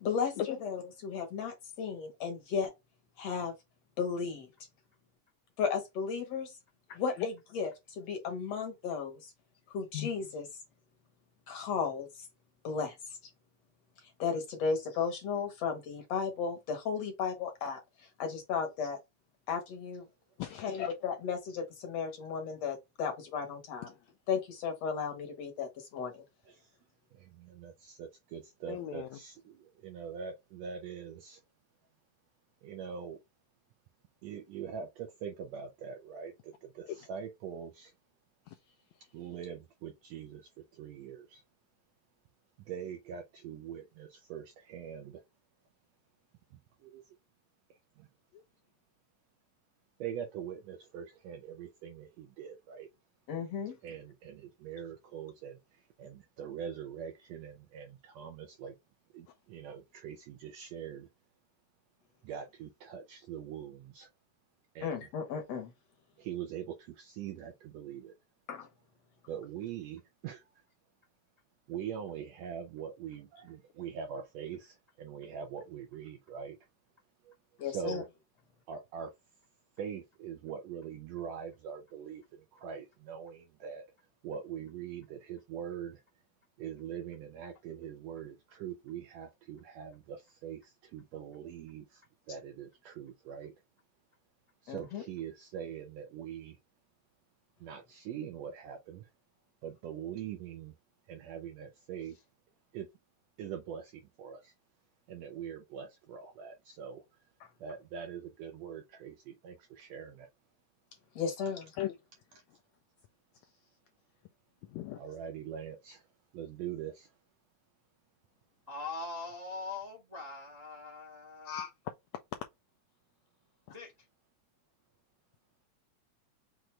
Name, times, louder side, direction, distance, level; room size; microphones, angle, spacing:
voice 1, 0.0-2.7 3.2-3.5 4.0-4.5 5.6-6.6 7.0-9.3 9.7-10.5 11.5-12.3 12.6-12.9 14.2-19.0 19.5-20.0 20.6-23.9 24.3-26.2 53.3-53.8 64.8-65.7 68.5-68.7 77.6-78.0 94.7-95.0 111.1-111.7, left 6 dB, 65° left, 1.8 m, -35 dB
voice 2, 6.9-7.3 9.9-10.1 20.4-20.9 28.7-29.2 36.9-37.1 38.5-38.6 39.0-39.1 48.3-48.4 111.8-111.9 113.4-113.5 114.6-115.0 121.4-121.7, left 10 dB, 85° left, 1.6 m, -38 dB
voice 3, 26.5-26.8 27.1-31.4 32.6-33.2 34.2-37.9 39.1-41.4 42.6-45.2 46.5-47.2 48.0-48.1 50.0-52.9 53.8-58.7 59.1-61.1 62.2-64.1 64.7-65.1 66.2-68.1 69.3-70.4 71.7-76.6 77.2-77.3 77.6-78.1 78.7-79.1 79.8-83.8 84.2-86.0 86.6-93.5 94.6-96.6 97.6-99.1 99.6-100.7 101.1-102.2 102.7-102.9 103.4-104.5 105.1-107.0 107.6-110.3 115.0-116.1 116.3-117.1, right 8 dB, 80° right, 1.6 m, -43 dB
voice 4, 118.7-121.6 123.7-124.1, left 3 dB, 35° right, 0.6 m, -42 dB
6.0 x 2.6 x 3.2 m
omnidirectional pair, 3.7 m